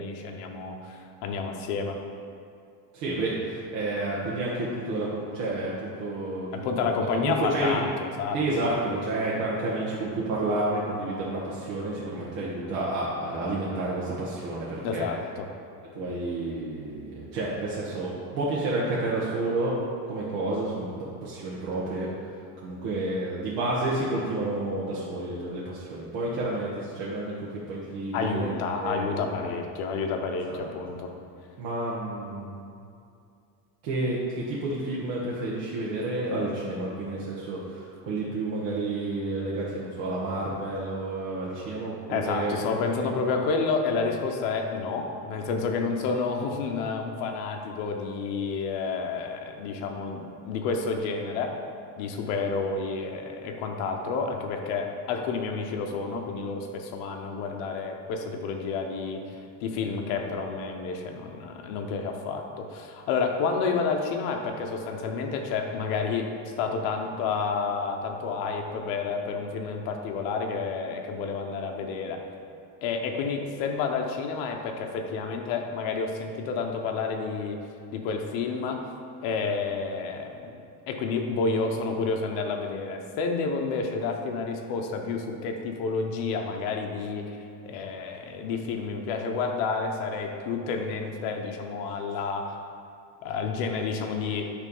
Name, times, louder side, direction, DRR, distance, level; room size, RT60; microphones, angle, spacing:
voice 1, 0.0-2.0 6.5-8.7 14.8-15.5 28.1-31.1 42.1-51.6 52.0-66.3 66.6-72.2 72.8-77.6 77.9-78.9 79.2-80.6 80.9-87.4 87.6-92.6 93.2-94.5, left 4 dB, 60° left, 3 dB, 0.9 m, -30 dB
voice 2, 2.9-6.7 7.1-7.8 8.3-15.1 15.9-19.8 20.1-20.9 21.2-22.1 22.6-27.3 27.7-28.5 28.8-29.5 30.5-30.7 31.6-32.5 33.8-42.5 43.0-43.4, right 2 dB, 55° right, -6 dB, 1.3 m, -30 dB
9.7 x 3.4 x 5.4 m, 2.5 s
cardioid pair, 165°, 47 cm